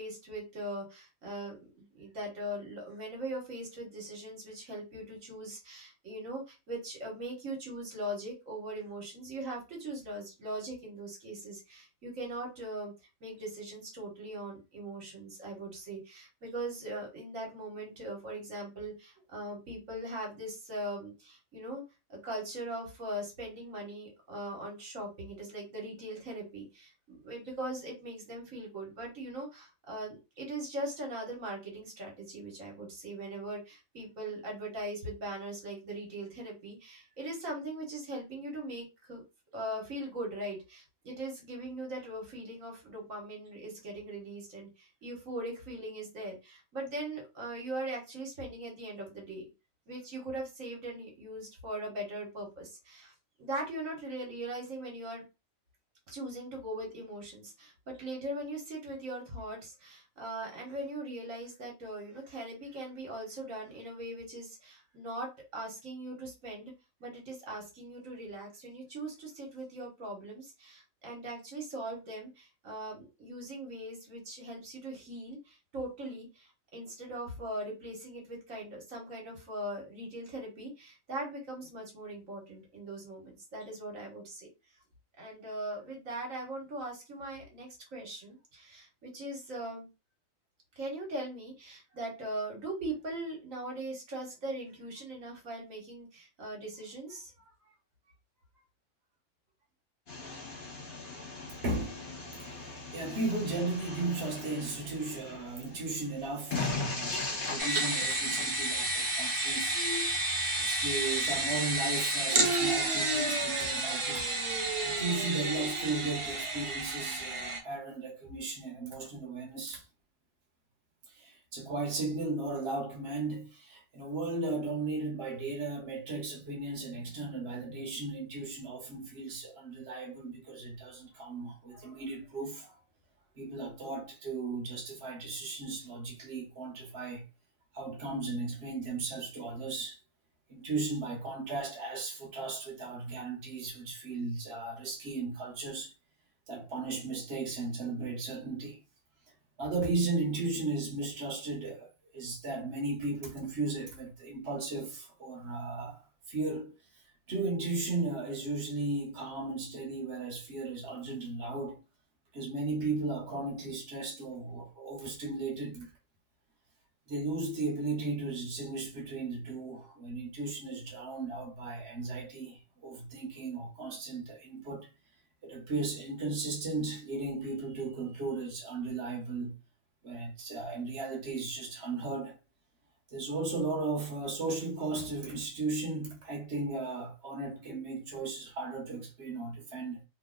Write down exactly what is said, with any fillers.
faced with uh, uh, that uh, lo- whenever you're faced with decisions which help you to choose, you know, which uh, make you choose logic over emotions, you have to choose log- logic in those cases. You cannot uh, make decisions totally on emotions, I would say, because uh, in that moment, uh, for example, uh, people have this um, you know a culture of uh, spending money uh, on shopping. It is like the retail therapy, w- because it makes them feel good. But you know uh, it is just another marketing strategy, which I would say. Whenever people advertise with banners like the retail therapy, it is something which is helping you to make uh, f- uh, feel good, right? It is giving you that uh, feeling of dopamine is getting released and euphoric feeling is there. But then uh, you are actually spending at the end of the day, which you could have saved and u- used for a better purpose, that you're not really realizing when you are choosing to go with emotions. But later, when you sit with your thoughts, uh, and when you realize that uh, you know therapy can be also done in a way which is not asking you to spend, but it is asking you to relax. When you choose to sit with your problems and actually solve them, um, using ways which helps you to heal totally, instead of uh, replacing it with kind of some kind of uh, retail therapy, that becomes much more important in those moments. That is what I would say. And uh, with that, I want to ask you my next question, which is, uh, can you tell me that uh, do people nowadays trust their intuition enough while making uh, decisions? Yeah, people generally do trust their institution, uh, intuition enough. The reason is simply lack of confidence. It's the that modern life uh, systematically trains people about it. Intuition develops through lived experiences, uh, pattern recognition, and emotional awareness. It's a quiet signal, not a loud command. In a world uh, dominated by data, metrics, opinions, and external validation, intuition often feels unreliable because it doesn't come with immediate proof. People are taught to justify decisions logically, quantify outcomes, and explain themselves to others. Intuition, by contrast, asks for trust without guarantees, which feels uh, risky in cultures that punish mistakes and celebrate certainty. Another reason intuition is mistrusted uh, is that many people confuse it with impulsive or uh, fear. True intuition uh, is usually calm and steady, whereas fear is urgent and loud. Because many people are chronically stressed or, or overstimulated, they lose the ability to distinguish between the two. When intuition is drowned out by anxiety, overthinking, or constant input, it appears inconsistent, leading people to conclude it's unreliable when it's, uh, in reality it's just unheard. There's also a lot of uh, social cost of institution. Acting uh, on it can make choices harder to explain or defend.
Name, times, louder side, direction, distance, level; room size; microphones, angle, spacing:
voice 1, 0.0-1.7 1.9-12.9 13.2-21.8 22.1-39.2 39.5-49.5 49.9-53.1 53.4-55.2 56.1-66.7 67.0-84.5 85.2-89.9 90.7-97.3, right 1 dB, 70° right, 1.6 m, -40 dB
sound 1, 100.1-109.1, left 3 dB, 40° left, 1.2 m, -39 dB
voice 2, 101.5-102.0 102.4-114.3 114.8-119.8 121.1-132.8 133.4-137.3 137.7-140.0 140.5-145.9 146.5-148.8 149.6-151.9 152.1-156.7 157.3-161.8 162.3-165.9 167.1-174.9 175.4-179.6 180.0-182.3 183.1-190.0, right 3 dB, 50° right, 1.3 m, -36 dB
sound 2, 107.6-117.6, right 2 dB, 35° right, 0.5 m, -30 dB
3.0 x 2.6 x 3.7 m
omnidirectional pair, 1.4 m